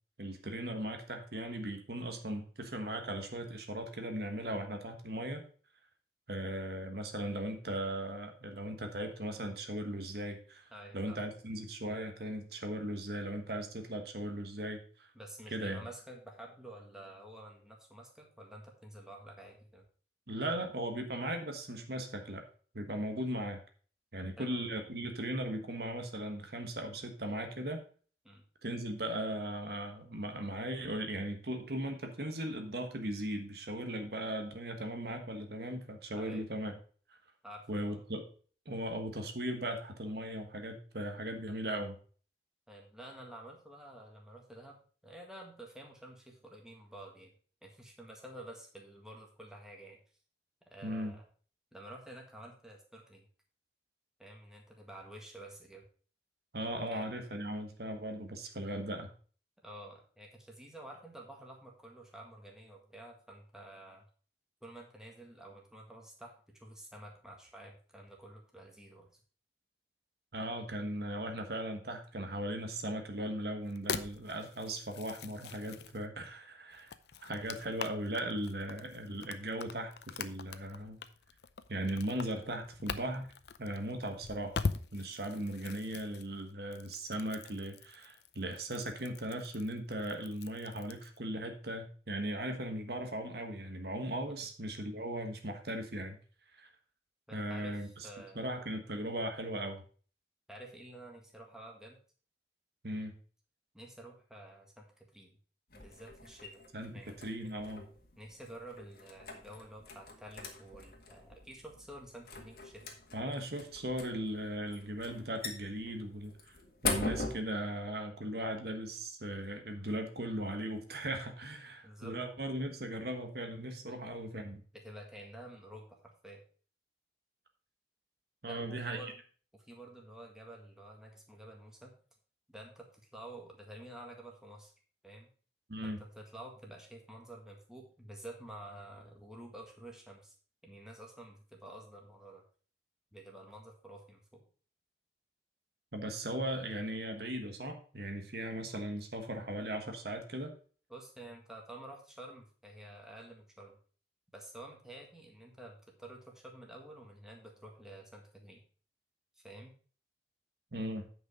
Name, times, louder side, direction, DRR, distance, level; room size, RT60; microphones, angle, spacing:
voice 1, 0.2-5.4 6.3-15.1 15.5-15.8 20.3-22.5 22.7-23.6 24.1-27.8 28.6-36.7 37.7-38.2 38.6-42.0 50.8-51.2 56.5-59.1 70.3-76.9 77.2-81.0 81.7-83.3 83.6-84.5 84.9-96.2 96.5-96.7 97.3-98.1 98.3-99.8 102.8-103.1 106.7-107.8 113.1-116.6 116.8-124.6 128.4-129.1 135.7-136.0 145.9-150.5 160.7-161.1, right 1 dB, 65° right, 5 dB, 1.4 m, -38 dB
voice 2, 10.7-11.3 15.1-19.8 24.2-24.7 28.2-28.4 36.1-36.5 37.4-38.0 42.7-44.8 45.0-47.3 47.6-50.0 50.7-51.3 51.7-53.3 54.2-55.8 56.9-57.1 59.6-64.0 64.6-69.1 94.2-94.5 97.3-98.4 100.5-102.0 103.7-105.4 105.7-106.6 106.9-107.2 108.2-112.8 113.5-113.7 121.6-122.2 123.8-124.0 124.7-126.4 128.4-129.2 129.5-131.9 132.5-132.9 133.1-134.7 135.0-135.3 135.8-140.3 140.6-142.4 143.1-144.4 150.9-153.8 154.3-158.6 159.4-159.7, right 1 dB, 5° right, 0 dB, 1.7 m, -50 dB
sound 1, 73.7-76.1 76.7-91.2, left 5 dB, 75° left, 0.6 m, -43 dB
sound 2, 105.7-117.3, left 4 dB, 55° left, 1.8 m, -43 dB
9.3 x 5.5 x 5.0 m, 0.41 s
head